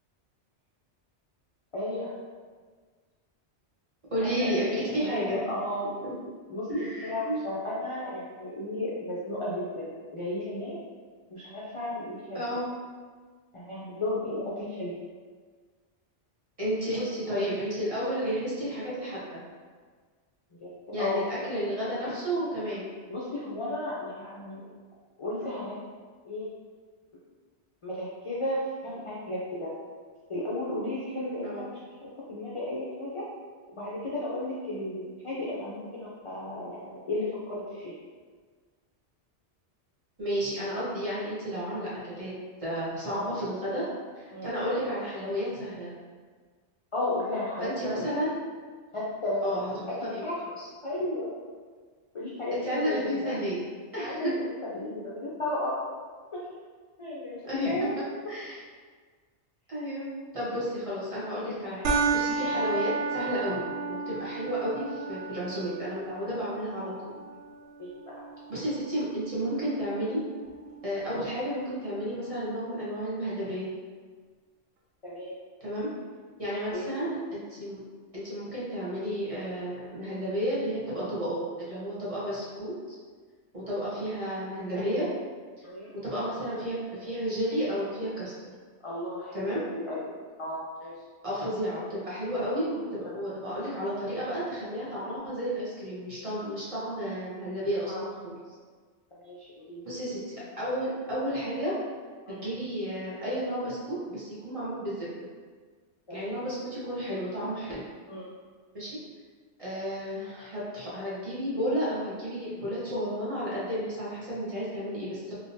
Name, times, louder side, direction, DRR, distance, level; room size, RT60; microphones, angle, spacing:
voice 1, 1.7-2.1 4.2-5.9 6.5-6.7 7.0-10.8 11.3-12.5 13.5-15.0 20.6-20.7 21.0-21.2 23.1-24.6 25.2-25.7 26.2-26.5 27.8-28.6 28.8-29.7 30.3-31.7 32.3-33.3 33.7-37.9 43.1-43.2 44.3-44.5 46.9-48.1 48.9-49.4 50.0-50.3 50.8-51.3 52.1-53.3 54.0-55.7 56.3-56.4 57.0-57.4 57.6-58.0 61.4-61.6 62.5-62.6 67.8-68.2 75.0-75.3 76.7-76.8 85.6-85.9 88.8-90.1 90.4-90.9 97.9-98.1 99.2-99.8 102.3-102.4 106.1-106.3 108.1-108.3, left 1 dB, 40° left, -8 dB, 0.4 m, -34 dB
voice 2, 4.1-5.4 5.8-6.1 6.7-7.4 12.3-12.6 16.6-19.4 20.9-22.9 31.4-31.7 40.2-42.3 42.6-43.8 44.1-45.9 47.6-48.3 49.4-49.7 50.1-50.2 50.6-50.7 52.5-53.6 53.9-54.2 57.4-57.8 58.3-58.6 59.7-63.7 64.1-67.2 68.5-70.2 70.8-73.7 75.6-75.9 76.4-77.8 78.1-82.7 83.5-85.1 86.0-88.3 89.3-89.6 91.2-98.4 99.8-101.8 102.3-105.1 106.1-107.8 108.7-109.0 109.6-115.3, equal, 30° right, -9 dB, 1.0 m, -32 dB
sound 1, 61.8-70.8, right 4 dB, 75° right, 0.9 m, -33 dB
3.6 x 2.8 x 2.7 m, 1.5 s
omnidirectional pair, 1.2 m